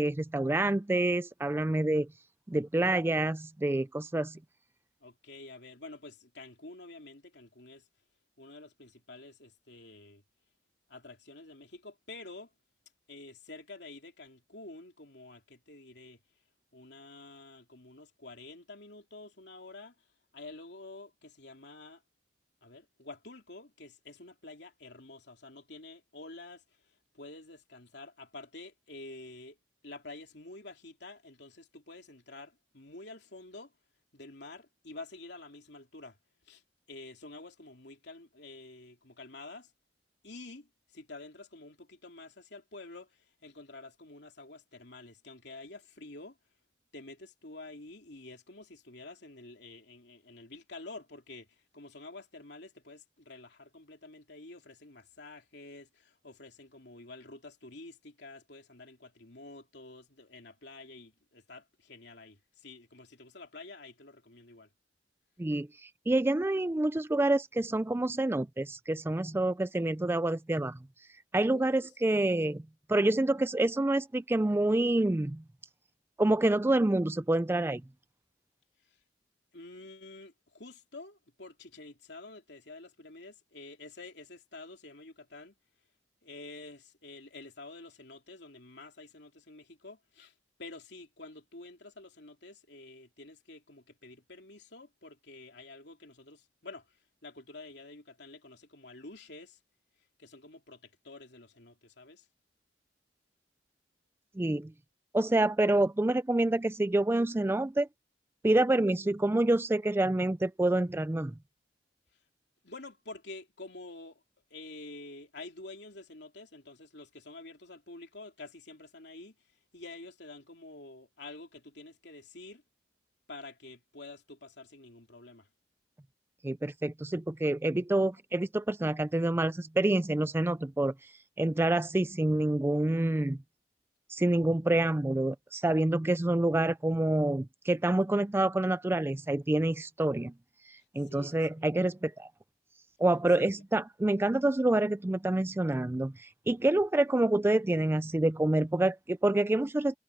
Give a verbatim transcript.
restaurantes, háblame de, de playas, de cosas así. Ok, a ver, bueno, pues Cancún, obviamente, Cancún es uno de los principales, este, atracciones de México, pero eh, cerca de ahí de Cancún, como a qué te diré, una, como unos cuarenta minutos, una hora, hay algo que se llama, a ver, Huatulco, que es, es una playa hermosa, o sea, no tiene olas, puedes descansar, aparte, eh, la playa es muy bajita, entonces tú puedes entrar muy al fondo del mar y va a seguir a la misma altura. Eh, son aguas como muy cal, eh, como calmadas, y si te adentras como un poquito más hacia el pueblo, encontrarás como unas aguas termales, que aunque haya frío, te metes tú ahí y es como si estuvieras en el, eh, en, en el vil calor, porque como son aguas termales te puedes relajar completamente ahí, ofrecen masajes, ofrecen como igual rutas turísticas, puedes andar en cuatrimotos, en la playa y está genial ahí. Sí, como si te gusta la playa, ahí te lo recomiendo igual. Sí. Y allá no hay muchos lugares que son como cenotes, que son esos crecimientos de agua desde abajo. Hay lugares que, pero yo siento que eso eso no es de que muy, como que no todo el mundo se puede entrar ahí. Mm, justo por Chichen Itza, donde te decía de las pirámides, eh, ese, ese estado se llama Yucatán, es el, el estado de los cenotes, donde más hay cenotes en México. Pero sí, cuando tú entras a los cenotes, eh, tienes que como que pedir permiso porque hay algo que nosotros, bueno, la cultura de allá de Yucatán le conoce como aluches, que son como protectores de los cenotes, ¿sabes? Sí. O sea, pero tú me recomiendas que si yo voy a un cenote, pida permiso y cómo yo sé que realmente puedo entrar, no. Bueno, porque como eh, hay dueños de cenotes, entonces los que son abiertos al público casi siempre están ahí y a ellos te dan como algo que tú tienes que decir para que puedas tú pasar sin ningún problema. Ok, perfecto, sí, porque he visto, he visto personas que han tenido malas experiencias en los cenotes por entrar así sin ningún, sin ningún preámbulo, sabiendo que es un lugar como que está muy conectado con la naturaleza y tiene historia. Sí, Entonces hay que respetarlo. Wow, pero sí. está, me encantan todos esos lugares que tú me estás mencionando. ¿Y qué lugares como que ustedes tienen así de comer? Porque, aquí- porque aquí hay muchos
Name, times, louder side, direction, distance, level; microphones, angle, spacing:
voice 1, 0.0-2.1 2.5-4.4 65.4-70.8 71.3-72.6 72.9-75.4 76.2-77.8 104.4-104.7 105.1-107.9 108.4-111.3 126.4-131.1 131.4-133.4 134.1-140.3 140.7-142.3 143.0-150.0, right 1 dB, 10° right, 0.3 m, -27 dB
voice 2, 5.0-7.8 8.4-10.2 10.9-12.5 13.1-16.2 16.7-19.9 20.3-22.0 22.6-29.6 29.8-33.7 34.1-36.2 36.5-36.6 36.9-39.7 40.2-46.4 46.9-64.7 71.5-71.9 78.8-79.0 79.5-85.6 86.2-90.3 90.6-97.0 97.2-99.6 100.2-102.3 112.6-114.2 114.5-119.4 119.7-122.6 123.3-125.5 140.8-141.4 143.4-143.5, left 2 dB, 60° left, 3.4 m, -49 dB
head